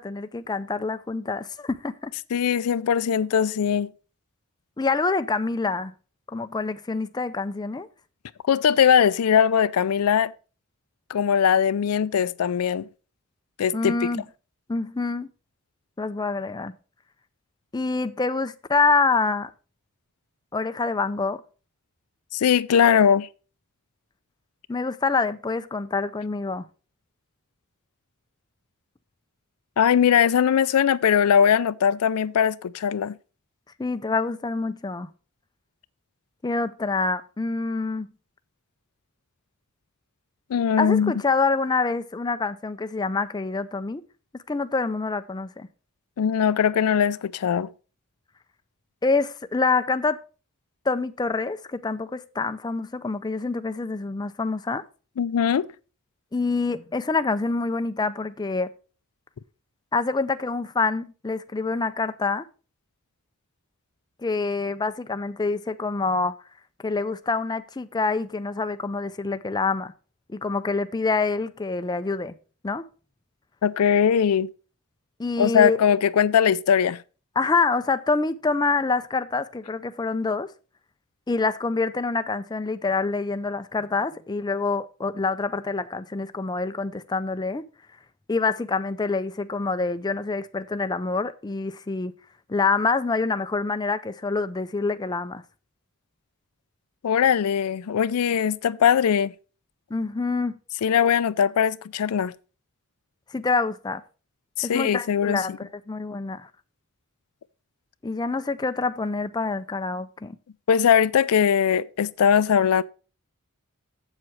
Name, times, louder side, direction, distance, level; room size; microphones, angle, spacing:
voice 1, 0.0-2.1 4.8-5.9 6.3-7.9 13.7-14.2 14.7-15.3 16.0-16.7 17.7-19.5 20.5-21.4 24.7-26.7 33.8-35.1 36.4-38.1 40.8-44.0 44.3-45.7 49.0-50.2 50.9-54.8 56.3-58.7 59.9-62.4 64.2-66.3 66.8-69.9 70.3-72.3 72.6-72.8 75.2-75.8 77.4-80.5 81.3-87.6 88.3-92.1 92.5-95.4 99.9-100.5 103.3-104.0 104.6-106.5 108.0-110.4, left 4 dB, 20° left, 0.4 m, -26 dB
voice 2, 2.3-3.9 8.5-10.3 11.1-12.9 13.6-13.9 22.3-23.3 29.8-33.1 40.5-41.1 46.2-47.7 55.2-55.7 73.6-74.5 75.4-77.0 97.0-99.3 100.8-102.3 104.6-105.6 110.7-112.8, left 8 dB, 85° left, 0.4 m, -20 dB
7.5 x 7.4 x 4.6 m
head